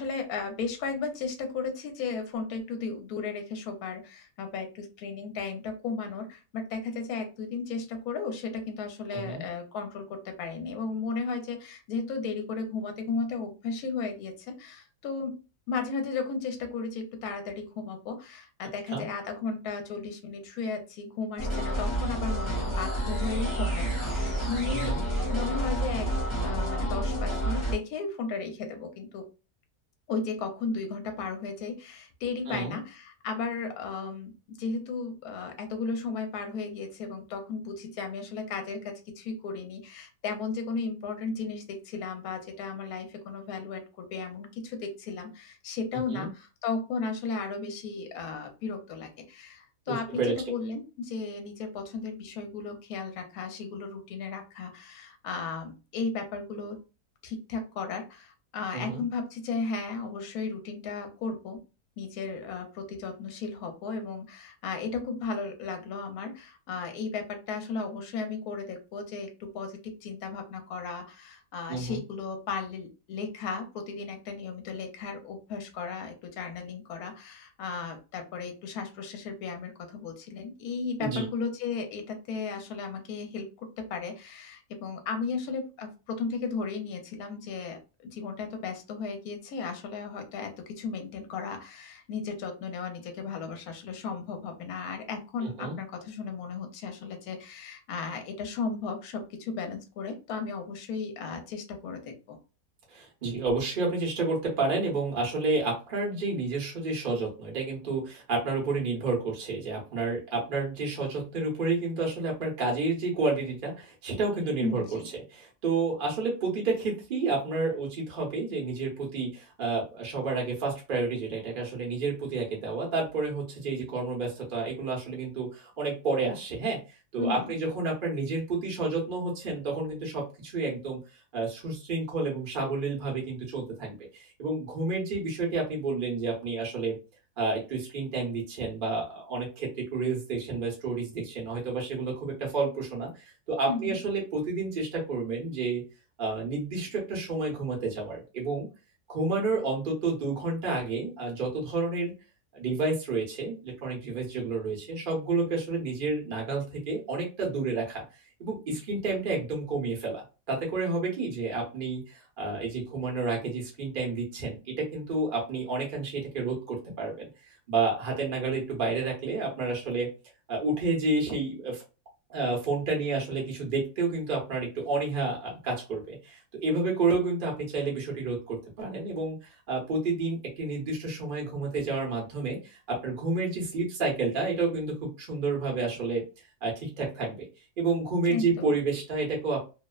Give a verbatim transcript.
আসলে আ বেশ কয়েকবার চেষ্টা করেছি যে ফোনটা একটু দিউ দূরে রেখে শোবার আ বা একটু স্ক্রিনিং টাইমটা কমানোর। বাট দেখা যায় যে এক দুই দিন চেষ্টা করেও সেটা কিন্তু আসলে হু, হু। অ্যা কন্ট্রোল করতে পারিনি। এবং মনে হয় যে যেহেতু দেরি করে ঘুমাতে, ঘুমাতে অভ্যাসই হয়ে গিয়েছে। তো মাঝে, মাঝে যখন চেষ্টা করি যে একটু তাড়াতাড়ি ঘুমাবো, আ দেখা আচ্ছা। যায় আধা ঘন্টা চল্লিশ মিনিট শুয়ে আছি, ঘুম আসছে না। তখন আবার মনে বাধ্য হয়েই ফোন দেখা। নিয়ে হুম। মনে হয় যে এক আ মানে দশ পাঁচ মিনিট দেখে ফোনটা রেখে দেব। কিন্তু ওই যে কখন দুই ঘন্টা পার হয়ে যায় টেরই পাই হুম। না। আবার আম যেহেতু আ এতগুলো সময় পার হয়ে গিয়েছে এবং তখন বুঝি যে আমি আসলে কাজের কাজ কিছুই করিনি। তেমন যে কোনো ইম্পোর্টেন্ট জিনিস দেখছিলাম বা যেটা আমার লাইফে কোনো ভ্যালু এড করবে এমন কিছু দেখছিলাম, হু, সেটাও না। হু। তখন আসলে আরো বেশি আ বিরক্ত লাগে। তো বুঝতে আপনি যেটা পেরেছি। বললেন যে নিজের পছন্দের বিষয়গুলো খেয়াল রাখা, সেগুলো রুটিনে রাখা, আ এই ব্যাপারগুলো ঠিকঠাক করার। আ হু, হু। এখন ভাবছি যে হ্যাঁ, অবশ্যই রুটিনটা করব। নিজের আ প্রতি যত্নশীল হব এবং আ এটা খুব ভালো লাগলো আমার। আ এই ব্যাপারটা আসলে অবশ্যই আমি করে দেখব যে একটু পজিটিভ চিন্তাভাবনা করা, আ হু, হু। সেইগুলো পারলে লেখা, প্রতিদিন একটা নিয়মিত লেখার অভ্যাস করা, একটু জার্নালিং করা। আ তারপরে একটু শ্বাস-প্রশ্বাসের ব্যায়ামের কথা বলছিলেন। এই জি। ব্যাপারগুলো যে এটাতে আসলে আমাকে হেল্প করতে পারে এবং আমি আসলে আ প্রথম থেকে ধরেই নিয়েছিলাম যে জীবনটা এত ব্যস্ত হয়ে গিয়েছে, আসলে হয়তো এত কিছু মেইনটেইন করা, নিজের যত্ন নেওয়া, নিজেকে ভালোবাসা আসলে সম্ভব হবে না। আর এখন হু, হু। আপনার কথা শুনে মনে হচ্ছে আসলে যে আ এটা সম্ভব সবকিছু ব্যালেন্স করে। তো আমি অবশ্যই আ চেষ্টা করে দেখব। জি, অবশ্যই আপনি চেষ্টা করতে পারেন এবং আসলে আপনার যে নিজস্ব যে সযত্ন, এটা কিন্তু আপনার উপরে নির্ভর করছে যে আপনার আপনার যে সযত্নের উপরেই কিন্তু আসলে আপনার কাজের যে কোয়ালিটিটা, সেটাও কিন্তু হুম, নির্ভর জি। করছে। তো আসলে প্রতিটা ক্ষেত্রেই আপনার উচিত হবে যে নিজের প্রতি আ সবার আগে ফার্স্ট প্রায়োরিটি যেটা, এটাকে আসলে নিজের প্রতি আগে দেওয়া। তারপরে হচ্ছে যে এই যে কর্মব্যস্ততা, এগুলো আসলে কিন্তু অনেক পরে আসছে, হ্যাঁ? তো হুম, আপনি যখন আপনার নিজের প্রতি সযত্ন হচ্ছেন, তখন কিন্তু সবকিছুই একদম আ সুশৃঙ্খল এবং সাবলীলভাবে কিন্তু চলতে থাকবে। এবং ঘুমের যে বিষয়টি আপনি বললেন যে, আপনি আসলে আ একটু স্ক্রিন টাইম দিচ্ছেন বা অনেক ক্ষেত্রে একটু রিলস দেখছেন বা স্টোরিজ দেখছেন। হয়তোবা সেগুলো খুব একটা ফলপ্রসূ না। তো হুম, আপনি হুম, আসলে প্রতিদিন চেষ্টা করবেন যে আ নির্দিষ্ট একটা সময় ঘুমাতে যাওয়ার এবং ঘুমানোর অন্তত দুই ঘন্টা আগে আ যত ধরনের ডিভাইস রয়েছে, ইলেকট্রনিক ডিভাইস যেগুলো রয়েছে, সবগুলোকে আসলে নিজের নাগাল থেকে অনেকটা দূরে রাখা এবং স্ক্রিন টাইমটা একদম কমিয়ে ফেলা। তাতে করে হবে কি যে আপনি আ এই যে ঘুমানোর আগে যে স্ক্রিন টাইম দিচ্ছেন, এটা কিন্তু আপনি অনেকাংশে এটাকে রোধ করতে পারবেন। বা হাতের নাগালে একটু বাইরে রাখলে আপনার আসলে আ উঠে যেয়ে সেই আ ফ আ ফোনটা নিয়ে আসলে কিছু দেখতেও কিন্তু আপনার একটু অনীহা আ কাজ করবে। তো এভাবে করেও কিন্তু আপনি চাইলে বিষয়টি রোধ করতে পারেন এবং আ প্রতিদিন একটি নির্দিষ্ট সময়ে ঘুমাতে যাওয়ার মাধ্যমে আপনার ঘুমের যে স্লিপ সাইকেলটা, এটাও কিন্তু খুব সুন্দরভাবে আসলে আ ঠিকঠাক থাকবে এবং ঘুমের যে একদম। পরিবেশটা, এটাকেও আপ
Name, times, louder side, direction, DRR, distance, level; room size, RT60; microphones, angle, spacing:
voice 1, 0.0-15.4 15.7-26.1 26.4-29.2 30.1-56.8 57.2-61.6 62.0-83.5 83.8-102.4 114.6-115.1 127.2-127.6 143.6-144.0 188.3-188.7, left 4 dB, 75° left, 5 dB, 1.1 m, -35 dB
voice 2, 9.1-9.4 18.9-19.0 24.7-25.0 32.5-32.8 46.1-46.3 49.9-50.3 58.7-59.0 71.7-72.0 81.0-81.3 95.4-95.8 102.9-114.8 115.3-126.8 127.1-131.0 131.3-137.0 137.4-145.8 146.2-148.7 149.1-152.1 152.5-158.0 158.4-167.3 167.7-170.1 170.5-171.8 172.3-186.2 186.6-187.5 187.8-189.6, right 3 dB, 40° right, -1 dB, 0.8 m, -30 dB
sound 1, 21.4-27.8, right 1 dB, 25° left, 0.9 m, -29 dB
2.7 x 2.0 x 2.2 m, 0.31 s
omnidirectional pair, 1.7 m